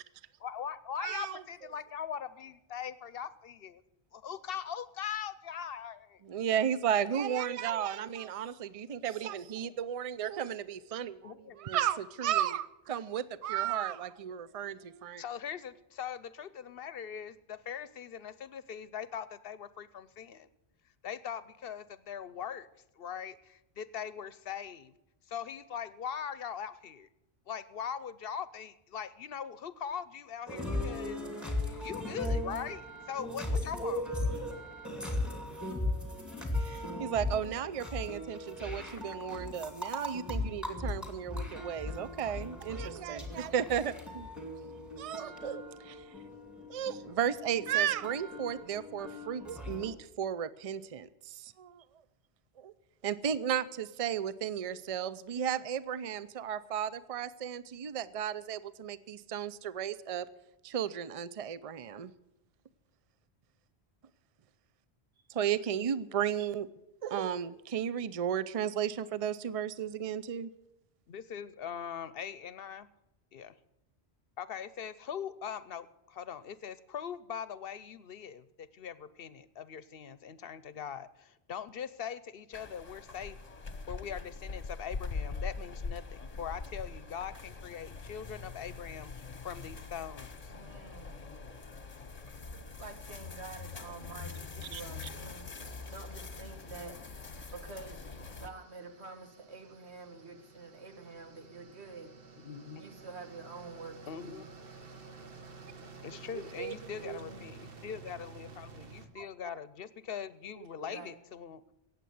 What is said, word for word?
Why, why, why y'all pretending like y'all want to be saved for y'all sins? Who called, who called y'all? Yeah, he's like, who yeah, warned yeah, y'all? Yeah. And I mean, honestly, do you think they would even heed the warning? They're coming to be funny to truly come with a pure heart, like you were referring to, Frank. So here's the, so the truth of the matter is, the Pharisees and the Sadducees, they thought that they were free from sin. They thought because of their works, right, that they were saved. So he's like, why are y'all out here? Like, why would y'all think, like, you know, who called you out here because you good, right? So what, what y'all want? He's like, oh, now you're paying attention to what you've been warned of. Now you think you need to turn from your wicked ways. Okay, interesting. Verse eight says, bring forth therefore fruits meet for repentance. And think not to say within yourselves, we have Abraham to our father, for I say unto you that God is able to make these stones to raise up children unto Abraham. Toya, can you bring, um, can you read your translation for those two verses again too? This is um eight and nine. Yeah. Okay, it says, who, um, no, hold on. It says, prove by the way you live that you have repented of your sins and turned to God. Don't just say to each other, we're safe, for we are descendants of Abraham. That means nothing. For I tell you, God can create children of Abraham from these stones. Like saying God is almighty. Um, don't just think that because God made a promise to Abraham and you're descendant of Abraham that you're good. Mm-hmm. You still have your own work to do. Mm-hmm. It's true. And you still got to repeat. You still got to live holy. You still got to, just because you related to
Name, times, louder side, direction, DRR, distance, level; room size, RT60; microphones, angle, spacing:
voice 1, 0.4-3.8 4.1-6.2 11.2-11.6 15.2-20.5 21.0-22.7 23.0-24.9 25.3-27.1 27.5-31.2 31.6-34.1 71.1-72.9 73.3-73.6 74.4-83.4 83.9-90.5 102.4-102.8 104.1-104.4 106.0-111.6, left 8 dB, 65° left, 16 dB, 0.9 m, -41 dB
voice 2, 1.0-1.4 6.2-15.2 36.6-44.3 45.0-46.0 46.7-51.8 52.6-52.7 53.0-60.3 60.6-62.1 65.3-66.7 67.0-70.5 94.7-94.8 106.3-106.7 107.0-107.2 109.2-109.3 110.8-110.9, right 9 dB, 40° right, 16 dB, 0.6 m, -34 dB
sound 1, 30.5-49.9, left 1 dB, ahead, 2.5 m, -37 dB
sound 2, 82.5-98.5, left 4 dB, 35° left, 1.1 m, -43 dB
voice 3, 90.5-91.5 92.8-97.0 97.5-98.1 98.4-102.1 102.7-104.5 106.9-107.4 110.9-111.2, right 4 dB, 85° right, 5 dB, 2.1 m, -48 dB
sound 3, 94.4-109.1, right 4 dB, 60° right, 1.5 m, -52 dB
17.5 x 7.5 x 9.4 m, 0.90 s
omnidirectional pair, 1.1 m